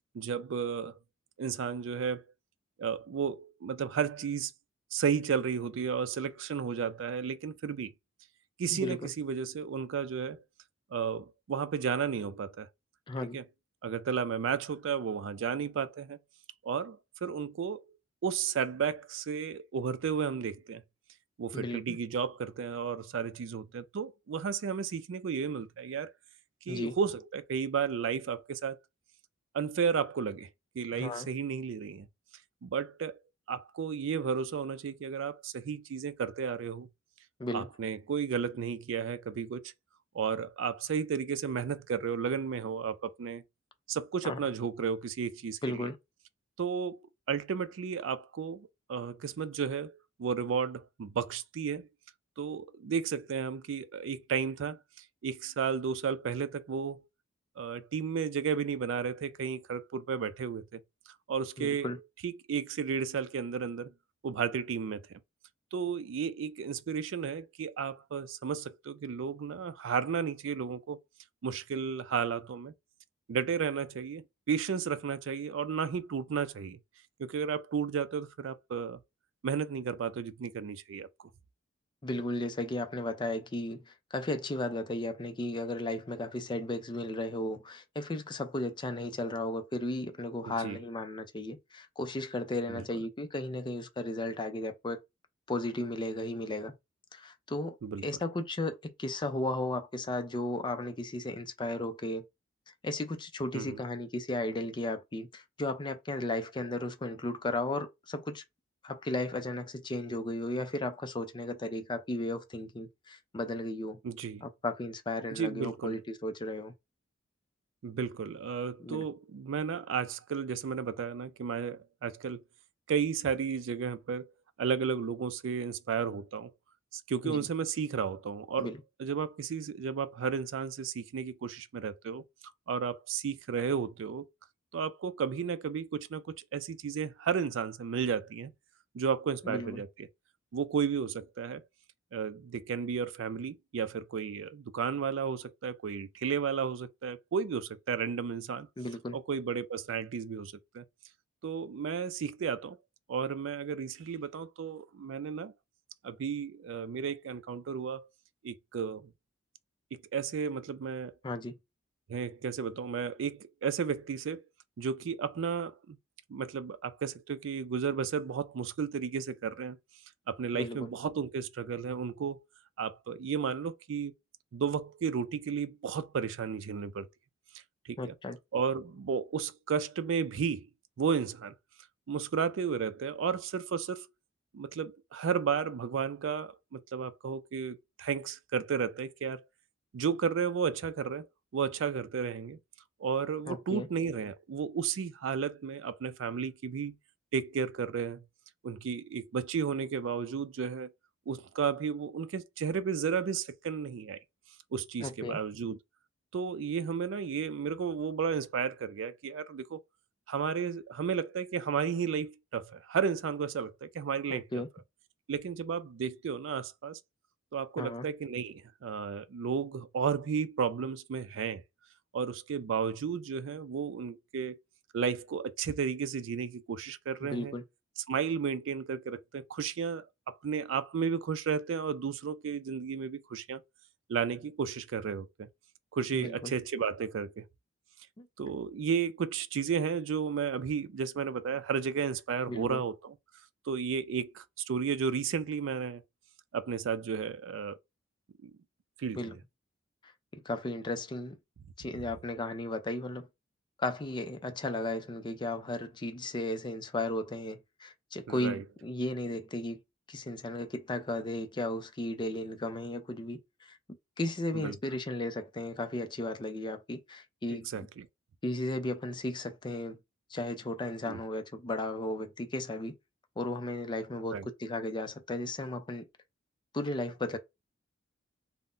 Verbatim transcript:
जब अ, इंसान जो है अ, वो मतलब हर चीज़ सही चल रही होती है और सिलेक्शन हो जाता है, लेकिन फिर भी किसी न बिल्कुल। किसी वजह से उनका जो है अ, वहाँ पे जाना नहीं हो पाता है, हाँ ठीक जी। है? अगरतला में मैच होता है, वो वहाँ जा नहीं पाते हैं और फिर उनको उस सेटबैक से उभरते हुए हम देखते हैं। वो फिर टीटी बिल्कुल। की जॉब करते हैं और सारी चीज़ होते हैं, तो वहाँ से हमें सीखने को ये मिलता है यार कि जी। हो सकता है कई बार लाइफ़ आपके साथ अनफ़ेयर आपको लगे कि लाइफ़ हाँ। सही नहीं ले रही है। बट आपको ये भरोसा होना चाहिए कि अगर आप सही चीज़ें करते आ रहे हो, बिल्कुल। आपने कोई गलत नहीं किया है कभी कुछ और आप सही तरीके से मेहनत कर रहे हो, लगन में हो, आप अपने सब कुछ हाँ, अपना झोंक रहे हो किसी एक चीज़ के लिए, बिल्कुल। तो अल्टीमेटली आपको अ, किस्मत जो है वो रिवॉर्ड बख्शती है। तो देख सकते हैं हम कि एक टाइम था, एक साल दो साल पहले तक वो अ, टीम में जगह भी नहीं बना रहे थे, कहीं खड़गपुर पे बैठे हुए थे और उसके बिल्कुल। ठीक एक से डेढ़ साल के अंदर-अंदर वो भारतीय टीम में थे। तो ये एक इंस्पिरेशन है कि आप समझ सकते हो कि लोग ना हारना नहीं चाहिए लोगों को मुश्किल हालातों में। डटे रहना चाहिए, पेशेंस रखना चाहिए और ना ही टूटना चाहिए। क्योंकि अगर आप टूट जाते हो तो फिर आप अ, मेहनत नहीं कर पाते हो जितनी करनी चाहिए आपको। बिल्कुल, जैसा कि आपने बताया कि काफ़ी अच्छी बात बताई आपने कि अगर लाइफ़ में काफ़ी सेटबैक्स मिल रहे हो या फिर सब कुछ अच्छा नहीं चल रहा होगा, फिर भी अपने को हार जी, नहीं मानना चाहिए। कोशिश करते रहना बिल्कुल, चाहिए क्योंकि कहीं न कहीं उसका रिज़ल्ट आगे आपको एक पॉज़िटिव मिलेगा ही मिलेगा। तो बिल्कुल। ऐसा कुछ एक किस्सा हुआ हो आपके साथ जो आपने किसी से इंस्पायर होके ऐसी कुछ छोटी-सी हुँ। कहानी किसी आइडल की आपकी, जो आपने आपके लाइफ़ के अंदर उसको इंक्लूड करा हो और सब कुछ आपकी लाइफ़ अचानक से चेंज हो गई हो या फिर आपका सोचने का तरीका, आपकी वे ऑफ थिंकिंग बदल गई हो? जी, आप काफ़ी इंस्पायरिंग जी लगे हो, बिल्कुल, पॉज़िटिव सोच रहे हो। बिल्कुल। अ, बिल तो मैं ना आजकल जैसे मैंने बताया ना कि मैं आजकल कई सारी जगह पर अलग-अलग लोगों से इंस्पायर होता हूँ, स क्योंकि जी, उनसे मैं सीख रहा होता हूँ और बिल जब आप किसी से जब आप हर इंसान से सीखने की कोशिश में रहते हो और आप सीख रहे होते हो, तो आपको कभी न कभी कुछ न कुछ ऐसी चीज़ें हर इंसान से मिल जाती हैं, जो आपको इंस्पायर कर बिल्कुल। जाती है। वो कोई भी हो सकता है, अ, they can be your family या फिर कोई अ, दुकान वाला हो सकता है, कोई ठेले वाला हो सकता है, कोई भी हो सकता है रैंडम इंसान बिल्कुल। और कोई बड़े पर्सनैलिटीज़ भी हो सकते हैं। तो मैं सीखते आता हूँ और मैं अगर रिसेंटली बताऊँ तो मैंने ना अभी अ, मेरा एक एनकाउंटर हुआ एक एक ऐसे मतलब मैं हाँ जी। मैं कैसे बताऊँ मैं एक ऐसे व्यक्ति से जो कि अपना मतलब आप कह सकते हो कि गुज़र-बसर बहुत मुश्किल तरीके से कर रहे हैं। अपने लाइफ़ में बिल्कुल। बहुत उनके स्ट्रगल है, उनको आप ये मान लो कि दो वक़्त की रोटी के लिए बहुत परेशानी झेलनी पड़ती है, ठीक है? अच्छा। और वो उस कष्ट में भी वो इंसान मुस्कुराते हुए रहता है और सिर्फ़ और सिर्फ़ मतलब हर बार भगवान का मतलब आप कहो कि थैंक्स करते रहते हैं कि यार जो कर रहे हैं वो अच्छा कर रहे हैं, वो अच्छा करते रहेंगे और वो ओके। टूट नहीं रहे हैं। वो उसी हालत में अपने फैमिली की भी टेक केयर कर रहे हैं। उनकी एक बच्ची होने के बावजूद जो है उसका भी वो उनके चेहरे पे ज़रा भी सिकन नहीं आई, उस चीज़ के ओके। बावजूद। तो ये हमें ना ये मेरे को वो बड़ा इंस्पायर कर गया कि यार देखो हमारे हमें लगता है कि हमारी ही लाइफ़ टफ़ है। हर इंसान को ऐसा लगता है कि हमारी लाइफ़ ओके। टफ़ है। लेकिन जब आप देखते हो ना आस-पास तो आपको हाँ, लगता है कि नहीं अ, लोग और भी प्रॉब्लम्स में हैं और उसके बावजूद जो है वो उनके लाइफ को अच्छे तरीके से जीने की कोशिश कर रहे हैं, बिल्कुल। स्माइल मेंटेन करके रखते हैं, खुशियाँ अपने आप में भी खुश रहते हैं और दूसरों की ज़िंदगी में भी खुशियाँ लाने की कोशिश कर रहे होते हैं, खुशी बिल्कुल। अच्छी-अच्छी बातें करके। तो ये कुछ चीज़ें हैं जो मैं अभी जैसे मैंने बताया हर जगह इंस्पायर हो रहा बिल्कुल। होता हूँ। तो ये एक स्टोरी है जो रिसेंटली मैंने अपने साथ जो है अ, फ़ील की बिल है। काफ़ी इंटरेस्टिंग चीज़ आपने कहानी बताई मतलब काफ़ी अच्छा लगा है सुन के कि आप हर चीज़ से ऐसे इंस्पायर होते हैं। च कोई राइट, ये नहीं देखते कि किस इंसान का कितना कद है, क्या उसकी डेली इनकम है या कुछ भी। किसी से भी बिल्कुल, इंस्पिरेशन ले सकते हैं, काफ़ी अच्छी बात लगी आपकी कि एग्ज़ैक्टली। किसी से भी अपन सीख सकते हैं, चाहे छोटा इंसान हुँ, हो या जो बड़ा हो व्यक्ति कैसा भी और वो हमें लाइफ़ में बहुत राइट, कुछ सिखा के जा सकता है जिससे हम अपन पूरी लाइफ़ बदल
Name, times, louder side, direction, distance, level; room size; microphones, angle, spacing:
voice 1, 0.1-1.0 1.4-2.2 2.8-4.5 4.9-7.9 8.6-10.4 10.9-12.7 13.3-13.4 13.8-16.2 16.6-17.8 18.2-20.8 21.4-26.1 26.7-28.8 29.5-30.5 30.8-32.1 32.6-33.2 33.5-36.9 37.5-39.7 40.1-43.4 43.9-45.9 46.6-51.9 52.4-54.8 55.2-57.0 57.6-60.8 61.3-61.9 62.2-63.9 64.2-65.0 65.7-71.0 71.4-72.7 73.3-76.8 77.2-79.0 79.4-81.1 90.5-90.8 92.7-92.8 97.8-98.0 103.5-103.8 114.0-114.4 115.3-116.0 117.8-122.4 122.9-124.3 124.6-126.5 126.9-128.7 129.0-132.2 132.7-134.3 134.7-138.5 138.9-140.1 140.5-141.6 142.1-148.7 149.1-150.8 151.4-152.8 153.1-155.5 156.0-158.1 158.4-159.1 159.9-161.1 162.1-164.4 164.8-166.0 166.3-169.8 170.3-172.4 172.8-174.1 174.5-177.1 177.9-178.1 178.5-180.7 181.0-181.5 182.1-184.1 184.5-189.5 189.9-191.3 191.5-192.6 193.0-196.9 197.3-198.2 198.6-200.9 201.3-204.2 204.7-205.8 206.3-209.8 210.3-214.6 215.3-217.0 217.5-221.6 222.1-224.6 224.9-227.5 228.1-233.6 234.1-235.5 235.9-237.4 238.4-243.1 243.7-246.0 246.5-247.8 248.4-248.5 249.0-249.2 258.3-258.6 264.5-264.8 267.5-268.1 271.1-271.2 274.3-274.5, right 6 dB, 75° right, 0.4 m, -33 dB
voice 2, 8.7-9.1 13.1-13.4 21.5-22.0 26.7-26.9 30.9-31.3 37.4-37.7 44.2-44.4 45.6-46.0 61.6-62.0 82.0-95.0 95.5-96.8 97.1-97.8 98.0-102.2 102.7-108.4 108.8-114.0 114.4-116.7 118.8-119.1 127.2-127.5 128.6-128.8 139.4-139.8 148.8-149.2 161.2-161.6 170.5-170.9 178.0-178.4 193.5-193.9 205.0-205.4 214.3-214.7 217.8-218.1 227.2-227.6 236.1-236.5 238.2-238.3 242.5-242.8 249.2-249.4 250.0-251.4 251.8-253.3 253.8-259.8 260.1-263.8 264.2-267.9 268.4-270.0 270.3-273.0 273.4-276.1 276.7-277.4, left 1 dB, 25° left, 0.5 m, -35 dB
2.5 x 2.1 x 3.6 m
head